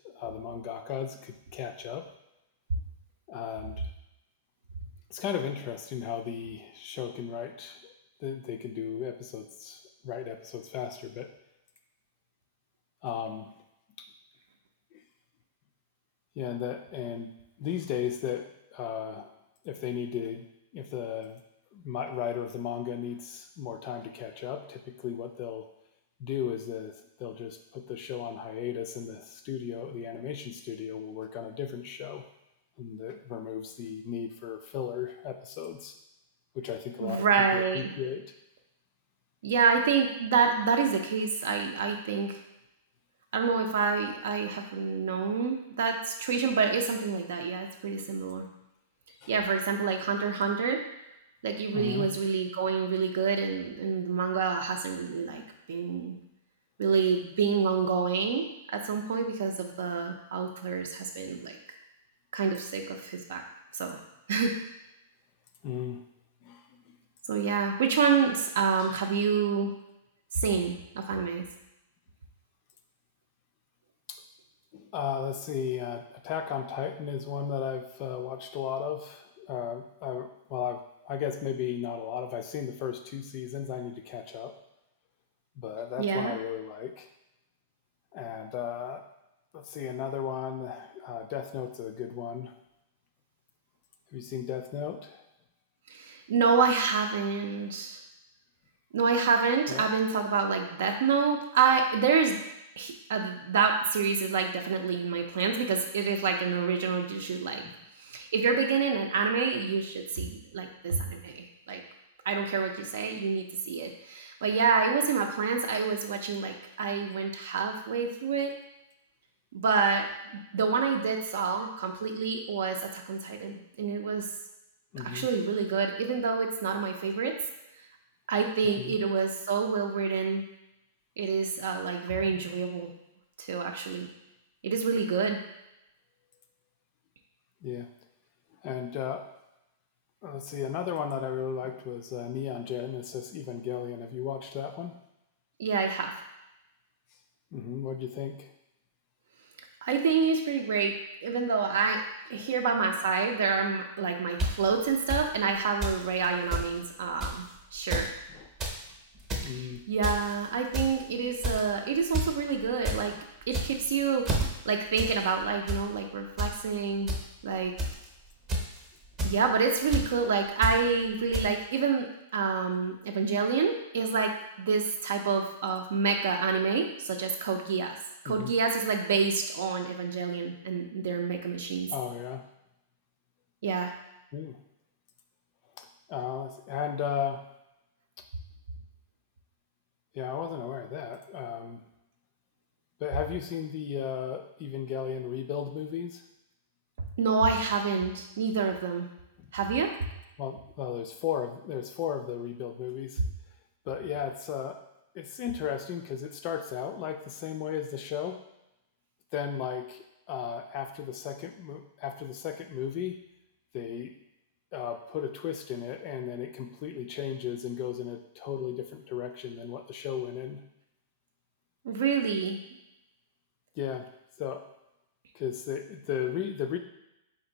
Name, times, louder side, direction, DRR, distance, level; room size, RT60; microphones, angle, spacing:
voice 1, 0.0-2.0 3.3-3.9 5.1-7.9 8.2-11.3 13.0-13.5 14.9-15.0 16.4-19.3 19.6-20.5 20.7-21.4 21.7-25.7 26.2-32.2 32.8-36.0 36.5-38.2 49.2-49.3 51.7-52.2 65.6-66.0 66.4-66.8 68.8-68.9 74.1-74.2 74.7-84.5 85.6-87.1 88.1-89.0 89.5-92.5 94.1-95.2 99.7-99.9 107.6-107.7 124.9-125.3 128.8-129.0 137.6-137.9 138.6-139.3 140.2-144.9 147.5-148.5 152.3-152.5 158.3-158.5 159.4-159.8 163.1-163.2 178.3-178.5 181.9-182.4 184.3-184.6 185.8-187.4 190.1-191.8 193.0-196.2 199.4-199.5 200.4-203.2 203.9-204.8 205.1-208.4 209.3-213.2 213.7-214.1 214.7-220.6 223.8-224.1 224.4-224.6 225.3-226.8, left 9 dB, 35° left, 6 dB, 0.3 m, -35 dB
voice 2, 37.0-37.9 39.4-42.4 43.3-48.5 49.3-50.8 51.4-55.4 55.7-56.2 56.8-58.4 58.7-61.6 62.3-63.4 63.7-64.0 64.3-64.5 67.3-69.7 70.3-71.4 86.0-86.3 95.9-98.0 98.9-102.4 102.8-107.6 108.0-111.8 112.2-118.5 119.5-120.1 120.5-124.2 125.0-127.3 128.3-130.4 131.2-132.9 133.4-134.1 134.6-135.4 145.6-146.1 149.8-152.0 152.3-157.5 157.7-158.1 159.5-163.1 163.5-167.1 167.4-167.7 169.2-178.0 178.2-181.9 183.6-183.9 197.2-199.1 199.5-199.9 221.8-222.6, right 5 dB, 75° right, 3 dB, 0.6 m, -28 dB
sound 1, 154.4-154.5 155.1-155.2 155.8-156.0 156.2-156.3 156.5-156.7 157.2-157.4 157.8-158.1 158.4-158.8 159.1-159.5 160.0-160.3 160.7-161.0 161.4-161.7 162.1-162.3 162.6-163.0 163.5-163.9 164.2-164.5 165.0-165.1 165.4-165.8 166.4-166.5 167.1-167.2 167.8-168.0 168.5-168.8 169.2-169.3 169.9-170.0 170.6-170.8 171.3-171.4, equal, 20° right, 0.7 m, -29 dB
4.4 x 2.6 x 3.9 m, 0.88 s
supercardioid pair, 165°, 0 cm